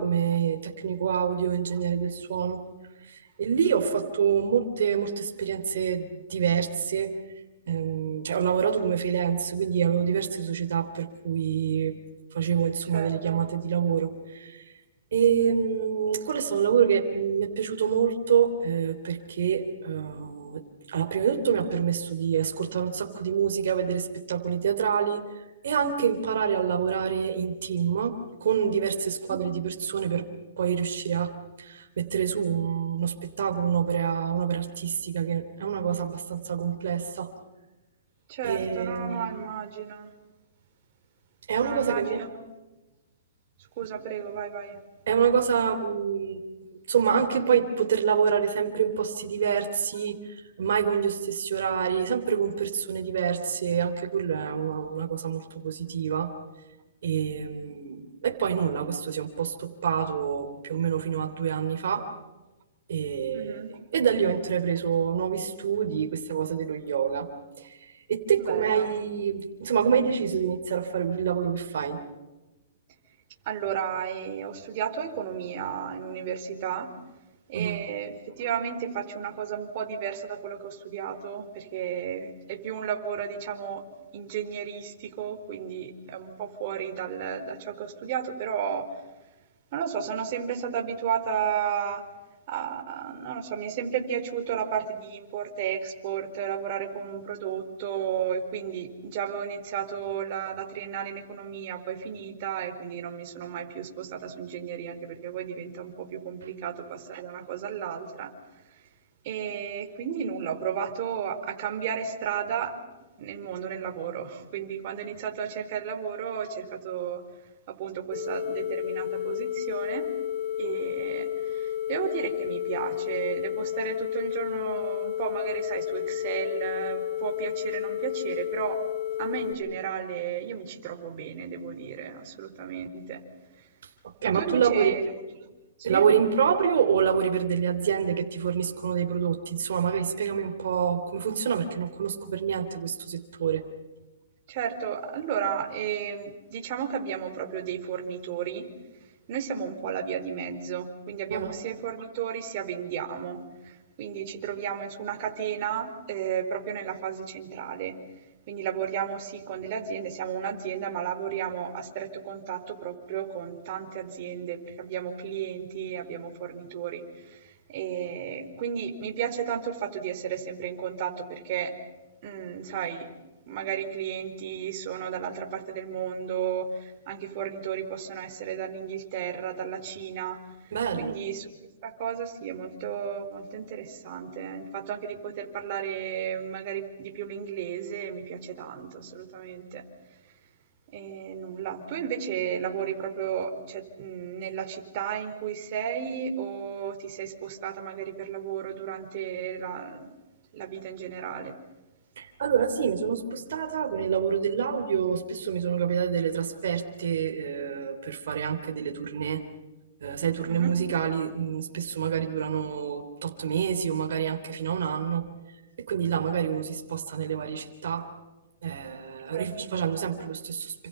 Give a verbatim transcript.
come tecnico audio, ingegnere del suono. E lì ho fatto molte, molte esperienze diverse, ehm, cioè ho lavorato come freelance, quindi avevo diverse società per cui facevo insomma delle Certo. chiamate di lavoro. E mm, quello è stato un lavoro che mi è piaciuto molto eh, perché eh, allora, prima di tutto mi ha permesso di ascoltare un sacco di musica, vedere spettacoli teatrali e anche imparare a lavorare in team con diverse squadre di persone per poi riuscire a mettere su un- uno spettacolo, un'opera, un'opera artistica, che è una cosa abbastanza complessa. Certo, no, no, E immagino. è una No, cosa che mi, immagino. Scusa, prego, vai, vai. È una cosa, mh, insomma, anche poi poter lavorare sempre in posti diversi, mai con gli stessi orari, sempre con persone diverse, anche quello è una, una cosa molto positiva. E, mh, e poi nulla, questo si è un po' stoppato più o meno fino a due anni fa Mhm. e, e da lì ho intrapreso nuovi studi, questa cosa dello yoga. E te come Bello. hai, insomma, come hai deciso di iniziare a fare il lavoro che fai? Allora, eh, ho studiato economia in università Mhm. e effettivamente faccio una cosa un po' diversa da quello che ho studiato, perché è più un lavoro, diciamo, ingegneristico, quindi è un po' fuori dal- da ciò che ho studiato, però non lo so, sono sempre stata abituata a, non lo so, mi è sempre piaciuto la parte di import e export, lavorare con un prodotto e quindi già avevo iniziato la, la triennale in economia, poi finita e quindi non mi sono mai più spostata su ingegneria, anche perché poi diventa un po' più complicato passare da una cosa all'altra. E quindi nulla, ho provato a a cambiare strada nel mondo del lavoro. Quindi quando ho iniziato a cercare lavoro ho cercato appunto questa determinata posizione e devo dire che mi piace. Devo stare tutto il giorno un po' magari sai su Excel, può piacere o non piacere, però a me in generale io mi ci trovo bene, devo dire, assolutamente. Ok, E tu ma tu lavori, invece, sì? lavori in proprio o lavori per delle aziende che ti forniscono dei prodotti? Insomma, magari spiegami un po' come funziona perché non conosco per niente questo settore. Certo, allora ehm, diciamo che abbiamo proprio dei fornitori, noi siamo un po' la via di mezzo, quindi abbiamo sia i Mhm. fornitori sia vendiamo, quindi ci troviamo su una catena eh, proprio nella fase centrale, quindi lavoriamo sì con delle aziende, siamo un'azienda ma lavoriamo a stretto contatto proprio con tante aziende perché abbiamo clienti e abbiamo fornitori. E quindi mi piace tanto il fatto di essere sempre in contatto perché, mm, sai, magari i clienti sono dall'altra parte del mondo, anche i fornitori possono essere dall'Inghilterra, dalla Cina, Bello. quindi su questa cosa sì, è molto, molto interessante. Il fatto anche di poter parlare magari di più l'inglese mi piace tanto, assolutamente. E nulla. Tu invece lavori proprio, cioè, mh, nella città in cui sei o ti sei spostata magari per lavoro durante la, la vita in generale? Allora sì, mi sono spostata con il lavoro dell'audio, spesso mi sono capitate delle trasferte eh, per fare anche delle tournée, eh, sai, tournée Mhm. musicali, mh, spesso magari durano otto mesi o magari anche fino a un anno e quindi là magari uno si sposta nelle varie città, eh, ri- Certo. facendo sempre lo stesso spettacolo.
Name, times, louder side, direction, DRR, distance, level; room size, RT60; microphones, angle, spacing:
voice 1, 0.0-2.6 3.0-7.2 7.7-12.0 12.3-14.7 15.1-20.6 20.9-25.2 25.6-30.3 30.6-37.3 38.4-39.5 41.5-42.2 45.1-46.4 46.7-56.3 57.0-62.1 62.9-63.6 63.9-67.3 67.6-72.0 77.5-77.8 134.0-135.0 135.8-143.7 151.3-151.5 180.7-181.2 202.2-209.4 210.0-215.3 215.8-218.0 218.6-220.7, right 7 dB, 70° right, 3 dB, 3.4 m, -27 dB
voice 2, 12.9-13.5 29.3-29.4 38.3-40.1 41.6-42.5 43.8-44.8 63.3-63.8 68.4-68.9 73.4-76.9 77.5-83.8 84.1-89.0 89.7-92.0 92.5-108.3 109.2-112.7 113.2-117.2 117.7-120.1 120.6-128.8 129.2-133.2 133.6-133.7 134.2-135.1 135.8-136.1 144.5-148.7 149.3-158.0 158.5-171.7 172.2-173.1 173.5-180.4 180.6-181.5 181.8-189.8 190.9-200.1 200.5-201.5 210.5-210.7 219.3-219.5, right 8 dB, 45° right, 4 dB, 4.5 m, -33 dB
sound 1, 118.1-129.5, left 11 dB, 40° left, 6.0 m, -31 dB
29.0 x 27.0 x 5.7 m, 1.1 s
hypercardioid pair, 150°, 0 cm